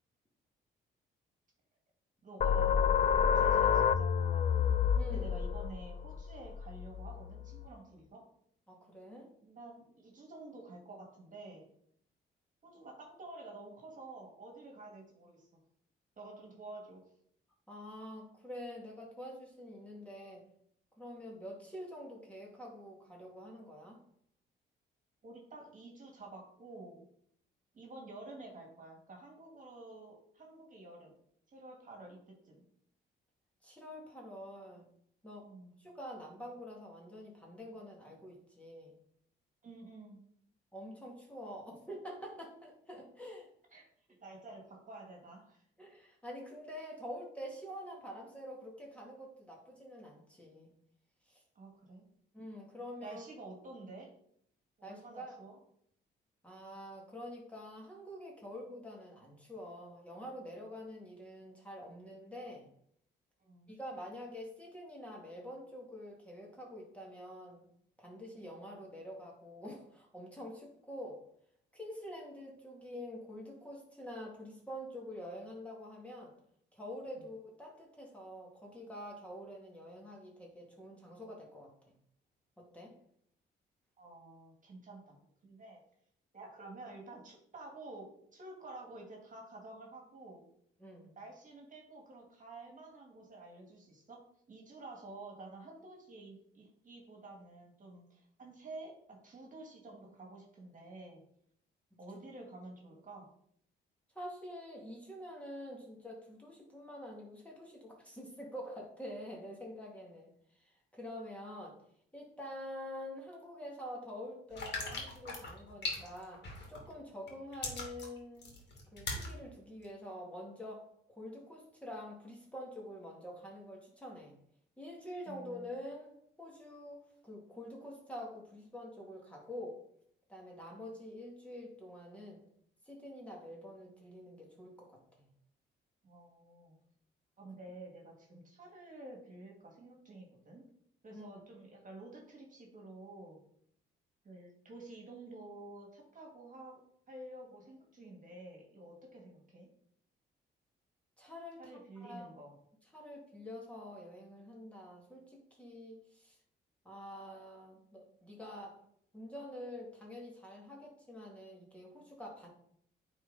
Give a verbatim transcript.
너가 호주에 살았었잖아. 근데 내가 응. 이번에 호주에 가려고 하거든, 친구랑 둘이서. 아, 그래? 근데 한 이 주 정도 갈 것 같은데, 호주가 땅덩어리가 너무 커서 어디를 가야 될지 모르겠어. 너가 좀 도와줘. 아, 그래. 내가 도와줄 수는 있는데, 그러면 며칠 정도 계획하고 가려고 하는 거야? 우리 딱 이 주 잡았고, 이번 여름에 갈 거야. 그러니까 한국으로, 한국의 여름. 칠월, 팔월 이때쯤. 칠월, 팔월. 너 음. 호주가 남반구라서 완전히 반대인 거는 알고 있지. 응, 응. 엄청 추워. 날짜를 바꿔야 되나? 아니, 근데 더울 때 시원한 바람 쐬러 그렇게 가는 것도 나쁘지는 않지. 아, 그래? 음, 그러면 날씨가 어떤데? 얼마나 날씨가, 추워? 아, 그러니까 한국의 겨울보다는 안 추워. 영하로 내려가는 일은 잘 없는데, 음. 네가 만약에 시드니나 멜번 쪽을 계획하고 있다면 반드시 영하로 내려가고 엄청 춥고, 퀸슬랜드 쪽인 골드코스트나 브리스번 쪽을 여행한다고 하면 음. 겨울에도 따뜻해서 거기가 겨울에는 여행하기 되게 좋은 장소가 될 것 같아. 어때? 어, 괜찮다. 근데 내가 그러면 일단 춥다고, 추울 거라고 이제 다 가정을 하고, 응. 날씨는 빼고, 그럼 갈 만한 곳을 알려줄 수 있어? 이 주라서 나는 한 도시에 있, 있기보다는 좀 한 세, 아, 두 도시 정도 가고 싶은데, 어디를 가면 좋을까? 사실 이 주면은 진짜 두 도시뿐만 아니고 세 도시도 갈 수 있을 것 같아. 내 생각에는. 그러면 일단 한국에서 더울 때 호주를 가는 거니까 조금 적응하는 그 시기를 두기 위해서 먼저 골드코스트랑 브리스번 쪽을 먼저 가는 걸 추천해. 일주일 음, 정도는 호주 그 골드코스트하고 브리스번 쪽을 가고 그다음에 나머지 일주일 동안은 시드니나 멜번을 들리는 게 좋을 것 같아. 어, 아, 근데 내가 지금 차를 빌릴까 생각 중이거든? 그래서 음. 좀 약간 로드트립식으로 그 도시 이동도 차 타고 하, 하려고 생각 중인데, 이거 어떻게 생각해? 차를 차를 빌리는 거. 타고 차를 빌려서 여행을 한다. 솔직히 아, 너, 네가 운전을 당연히 잘 하겠지만은 이게 호주가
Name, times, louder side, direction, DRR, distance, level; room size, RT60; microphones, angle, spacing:
voice 1, 2.2-3.0 3.2-4.6 5.1-8.3 9.4-11.7 12.6-15.6 16.2-17.0 25.2-27.1 27.7-31.2 31.5-32.6 35.4-35.7 39.6-40.2 43.7-43.9 44.2-45.6 51.6-52.1 53.0-54.1 54.8-55.6 63.4-63.8 77.2-77.3 84.0-85.8 86.3-90.4 91.2-101.2 102.0-103.3 125.3-125.7 136.0-136.8 137.4-140.7 141.0-143.4 144.2-149.7 151.6-152.6, right 2 dB, 40° right, 1 dB, 2.2 m, -50 dB
sound 1, 2.4-7.7, left 8 dB, 40° left, 0.4 m, -29 dB
voice 2, 4.9-5.3 8.7-9.3 17.7-20.4 21.0-24.0 33.6-34.9 35.2-35.5 35.8-38.9 40.7-43.5 45.8-50.7 51.3-51.4 52.3-53.2 54.8-55.4 56.4-62.7 63.7-67.7 68.0-71.2 71.7-76.3 76.7-81.7 82.6-82.9 90.8-91.1 104.1-111.8 112.1-118.5 118.9-124.4 124.8-129.8 130.3-132.4 132.9-135.3 141.1-141.3 151.2-151.6 152.0-152.3 152.9-156.4 156.8-158.8 159.1-162.5, equal, 5° left, -2 dB, 2.4 m, -47 dB
sound 2, 114.5-116.9 117.3-119.3 119.8-119.9, left 3 dB, 60° left, 2.5 m, -39 dB
9.1 x 4.2 x 4.1 m, 0.67 s
cardioid pair, 90°, 20 cm